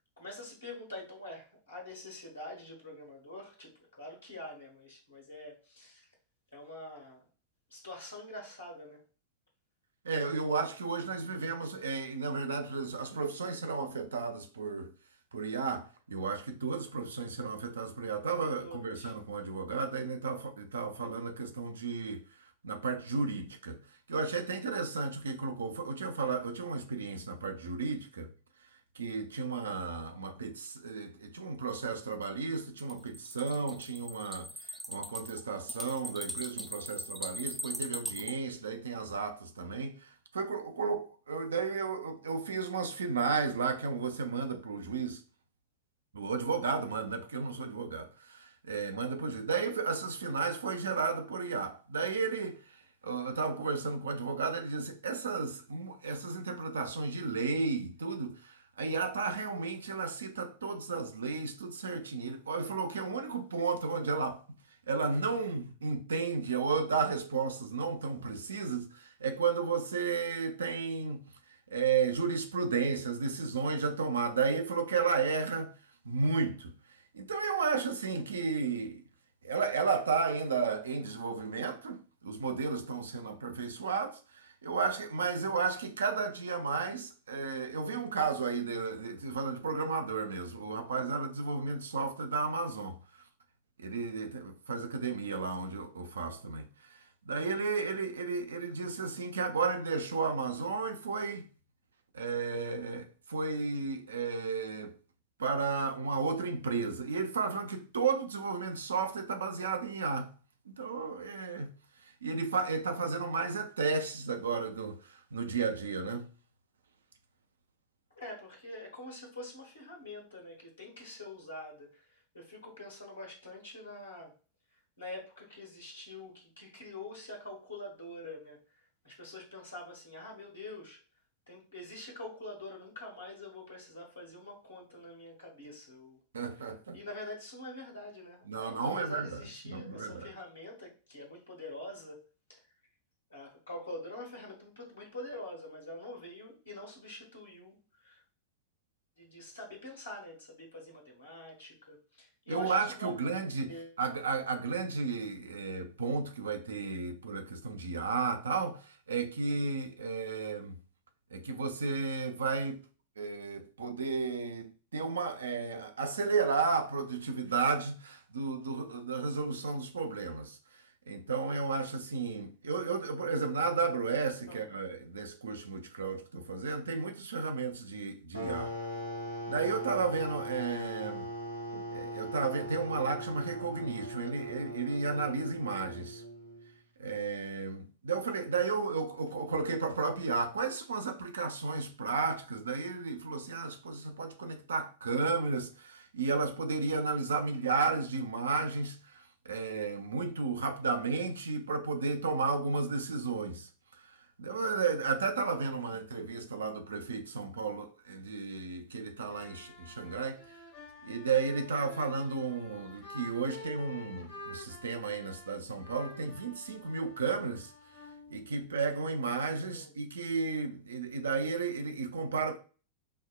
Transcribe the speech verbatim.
Começa a se perguntar, então, é, há necessidade de programador? Tipo, é claro que há, né? Mas, mas é, é uma situação engraçada, né? É, eu acho que hoje nós vivemos, é, na verdade, as profissões serão afetadas por, por I A. Eu acho que todas as profissões serão afetadas por I A. Eu estava conversando com um advogado, aí ele estava falando a questão de, na parte jurídica, que eu achei até interessante o que ele colocou. Eu tinha, falado, eu tinha uma experiência na parte jurídica, que tinha uma, uma petição, tinha um processo trabalhista, tinha uma petição, tinha uma, uma contestação da empresa de um processo trabalhista, depois teve audiência, daí tem as atas também. Foi, eu, daí eu, eu fiz umas finais lá, que você manda para o juiz, o advogado manda, né, porque eu não sou advogado, é, manda para o juiz. Daí essas finais foi gerada por I A. Daí ele... Eu estava conversando com o advogado, ele disse, essas, essas interpretações de lei, tudo, a I A tá realmente, ela cita todas as leis, tudo certinho. Ele falou que é o único ponto onde ela, ela não entende ou dá respostas não tão precisas é quando você tem é, jurisprudência, as decisões já tomadas. Daí ele falou que ela erra muito. Então eu acho assim que ela ela está ainda em desenvolvimento, os modelos estão sendo aperfeiçoados, eu acho, mas eu acho que cada dia mais, é, eu vi um caso aí, de, de, falando de programador mesmo, o rapaz era desenvolvimento de software da Amazon, ele, ele faz academia lá onde eu, eu faço também. Daí ele, ele, ele, ele disse assim que agora ele deixou a Amazon e foi, é, foi é, para uma outra empresa. E ele falava que todo o desenvolvimento de software está baseado em I A. Então, é, e ele está fazendo mais é, testes agora do, no dia a dia, né? É, porque é como se fosse uma ferramenta, né? Que tem que ser usada. Eu fico pensando bastante na, na época que existiu, que, que criou-se a calculadora, né? As pessoas pensavam assim, ah, meu Deus, tem, existe calculadora, nunca mais eu vou precisar fazer uma conta na minha cabeça. E na verdade isso não é verdade, né? Não, não é verdade. Existir não, não essa é ferramenta que é muito poderosa, a calculadora é uma ferramenta muito poderosa, mas ela não veio e não substituiu de, de saber pensar, né? De saber fazer matemática. Eu, eu acho, acho que, que o grande, a, a, a grande é, ponto que vai ter por a questão de I A e tal, é que... É, é que você vai é, poder ter uma, é, acelerar a produtividade do, do, da resolução dos problemas. Então, eu acho assim, eu, eu, por exemplo, na A W S, que é desse curso de multicloud que estou fazendo, tem muitas ferramentas de, de I A. Daí eu estava vendo, é, eu estava vendo, tem uma lá que chama Recognition, ele, ele, ele analisa imagens. É, daí eu, falei, daí eu, eu, eu coloquei para a própria I A, quais são as aplicações práticas? Daí ele falou assim, ah, você pode conectar câmeras e elas poderiam analisar milhares de imagens é, muito rapidamente para poder tomar algumas decisões. Eu até estava vendo uma entrevista lá do prefeito de São Paulo, de, que ele está lá em, em Xangai, e daí ele estava falando que hoje tem um, um sistema aí na cidade de São Paulo que tem vinte e cinco mil câmeras e que pegam imagens e que e, e daí ele, ele, ele compara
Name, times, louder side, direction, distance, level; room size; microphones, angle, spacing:
voice 1, 0.2-6.1 6.5-7.2 7.7-9.0 18.6-19.1 118.1-124.3 124.7-131.0 131.5-136.2 136.6-136.7 136.9-142.6 143.3-148.2 149.2-153.9 174.5-174.7 213.5-213.7 219.7-219.9, left 1 dB, 75° left, 1.4 m, -45 dB
voice 2, 10.0-14.9 15.3-22.2 22.6-23.8 24.1-28.3 29.0-45.2 46.1-52.8 53.0-64.4 64.9-71.2 71.7-75.7 76.0-76.7 77.1-79.0 79.4-93.0 93.8-101.5 102.1-105.0 105.4-110.3 110.7-111.7 112.0-116.3 136.3-137.0 138.5-140.3 152.5-153.7 154.0-160.8 161.3-162.8 163.2-178.8 179.5-181.3 181.7-186.2 187.0-203.7 204.4-210.5 211.0-217.7 218.3-222.6, right 4 dB, 70° right, 0.4 m, -33 dB
sound 1, 32.8-38.3, equal, ahead, 0.5 m, -39 dB
sound 2, 178.3-186.7, right 1 dB, 85° right, 0.9 m, -40 dB
sound 3, 209.2-219.0, left 3 dB, 60° left, 1.4 m, -50 dB
4.9 x 2.1 x 2.3 m
figure-of-eight pair, 90°, 0 cm